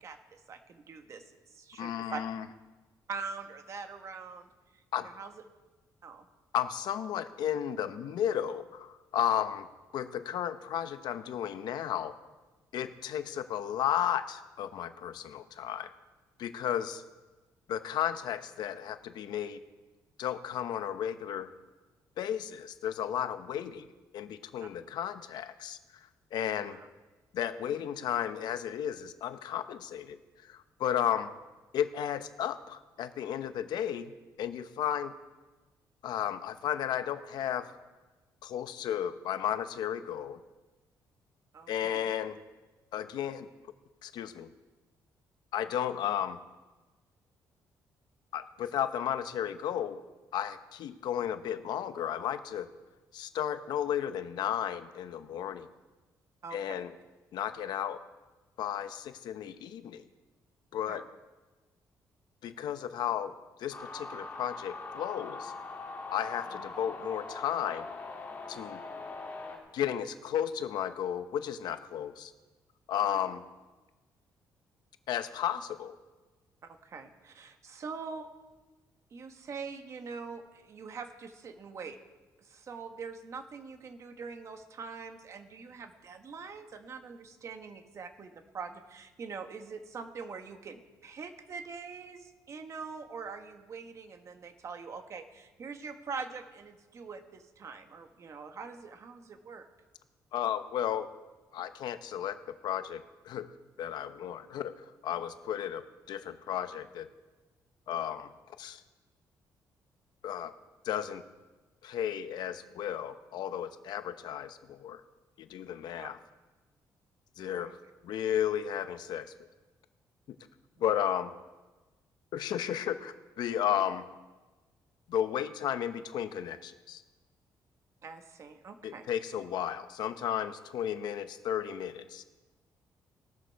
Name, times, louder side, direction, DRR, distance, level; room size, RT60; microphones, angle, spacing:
voice 1, 0.0-2.2 3.1-5.3 6.0-6.3 24.6-24.7 26.5-26.9 41.5-42.1 56.4-56.8 60.9-61.1 66.4-66.7 73.1-73.4 76.6-78.3 79.1-82.0 82.4-99.7 116.0-116.1 117.4-117.7 128.0-129.1, right 5 dB, 40° right, 7 dB, 1.2 m, -44 dB
voice 2, 1.8-2.4 4.9-5.1 6.5-9.7 9.9-12.1 12.7-15.9 16.4-17.0 17.7-19.6 20.2-21.5 22.2-23.8 24.1-25.8 26.3-26.8 27.3-30.2 30.5-31.3 31.7-34.1 34.4-35.1 36.0-37.7 38.4-40.4 41.7-42.4 42.9-43.5 44.0-44.5 45.5-46.4 48.3-50.0 50.3-52.7 53.1-55.7 56.5-56.9 57.3-58.0 58.6-60.0 60.7-61.1 62.4-63.3 63.6-65.5 66.1-67.9 68.5-68.8 69.7-72.3 72.9-73.4 75.1-76.0 100.3-101.1 101.5-102.4 102.6-103.5 103.8-107.1 107.9-108.3 108.6-108.8 110.2-110.5 110.8-111.2 111.8-115.0 115.4-116.2 117.4-117.8 118.0-119.3 120.8-121.3 122.3-124.1 125.1-127.0 128.8-132.2, left 10 dB, 75° left, 10 dB, 0.8 m, -33 dB
sound 1, 63.7-69.6, left 3 dB, 30° left, 2.5 m, -42 dB
17.0 x 12.5 x 4.6 m, 1.2 s
cardioid pair, 150°, 7 cm